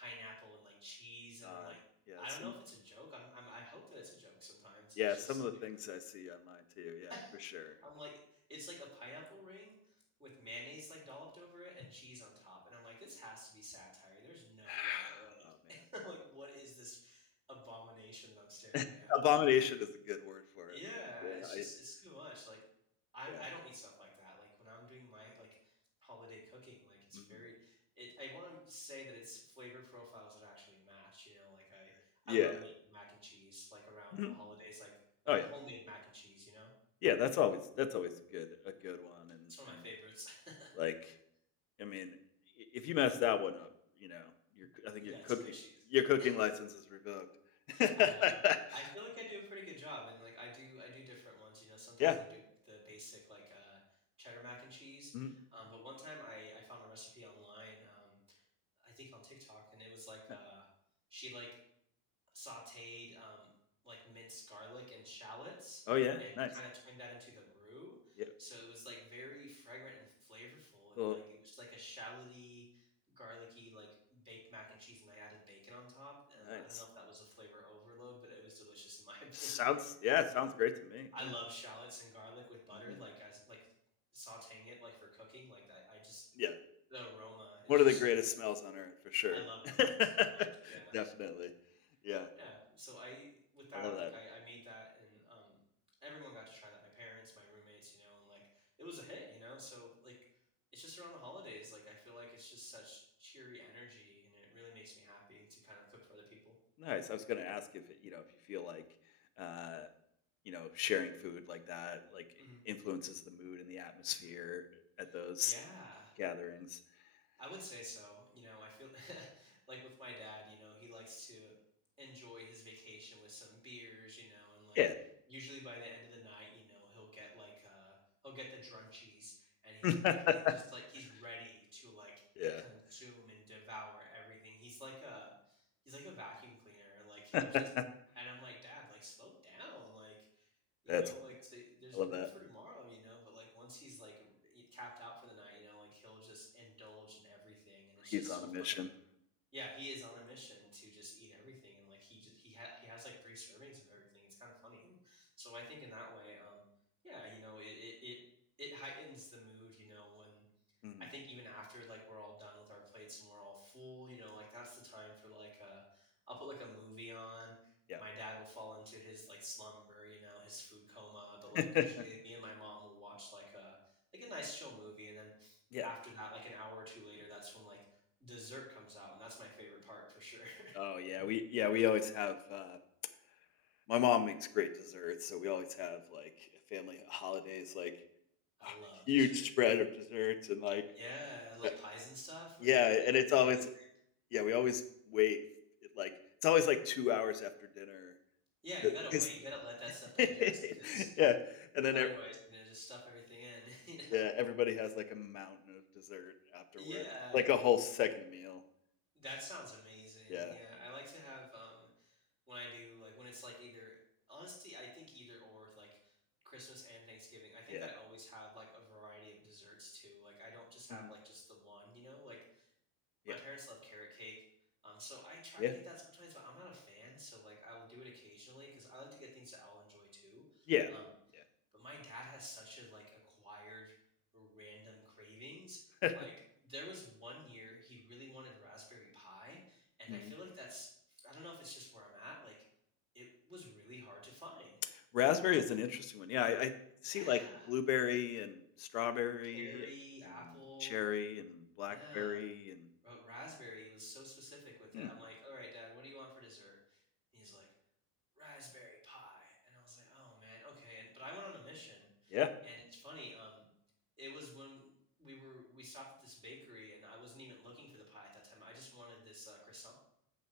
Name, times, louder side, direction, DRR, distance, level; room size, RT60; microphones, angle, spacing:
voice 1, 0.0-1.8 2.2-5.4 5.9-6.0 7.1-19.1 20.7-22.6 23.1-34.9 35.3-36.7 39.5-40.8 45.0-45.7 46.2-46.3 47.7-48.4 48.7-58.4 58.8-60.7 61.1-61.6 62.3-63.5 63.8-65.8 66.2-72.9 73.2-79.6 81.1-83.7 84.1-86.2 86.9-88.1 89.3-89.8 90.3-91.0 92.3-93.3 93.5-95.6 96.0-100.1 100.7-106.5 112.4-112.6 115.0-116.2 117.4-121.5 122.0-124.8 125.3-128.0 128.2-132.1 132.5-137.7 138.2-140.5 140.8-148.8 149.5-156.6 157.0-158.2 158.6-160.4 161.0-180.8 188.6-189.5 190.9-193.8 198.6-201.1 201.9-204.2 206.8-207.5 209.2-212.2 212.5-214.0 214.3-216.2 216.4-222.7 223.3-224.4 224.8-231.4 231.7-233.9 234.3-236.3 236.6-242.6 243.1-245.6 247.1-247.7 249.5-251.0 251.8-252.4 253.0-257.0 257.3-257.7 258.4-263.7 264.2-264.9 265.2-270.0, left 1 dB, 15° right, -2 dB, 2.1 m, -52 dB
voice 2, 5.0-7.1 7.6-7.7 14.7-15.2 18.7-18.8 19.1-20.8 21.2-21.7 27.1-27.2 32.3-32.5 34.2-34.3 35.3-35.5 37.0-39.5 40.8-40.9 41.8-42.2 42.7-43.7 44.0-44.3 44.6-45.4 45.9-46.5 46.9-47.3 47.7-48.6 52.0-52.2 55.1-55.3 65.9-66.5 71.0-71.2 76.5-76.8 79.4-81.1 86.4-86.5 87.7-89.4 89.8-91.5 92.0-92.3 93.7-94.1 106.8-107.7 108.0-108.8 109.4-109.9 110.5-112.2 112.7-114.6 115.0-115.5 116.2-116.8 124.7-124.9 129.8-130.5 132.4-132.6 137.3-137.8 140.9-141.0 141.9-142.3 148.1-148.9 160.8-161.0 167.9-168.0 171.5-171.9 175.7-175.9 180.8-182.8 183.9-187.9 188.6-188.8 189.1-190.8 191.6-191.7 192.6-193.7 194.3-194.8 195.1-195.4 196.0-196.1 196.4-198.1 199.1-199.2 200.2-202.1 204.1-205.8 206.1-206.9 207.3-208.6 210.3-210.6 217.7-217.9 223.3-223.4 225.6-225.7 230.7-230.9 236.0-236.1 240.1-240.3 245.1-246.7 247.0-247.4 247.7-249.6 250.8-252.8 254.9-255.1 262.3-262.5, left 11 dB, 75° left, 10 dB, 0.8 m, -34 dB
7.7 x 5.7 x 4.5 m, 0.70 s
cardioid pair, 175°, 42 cm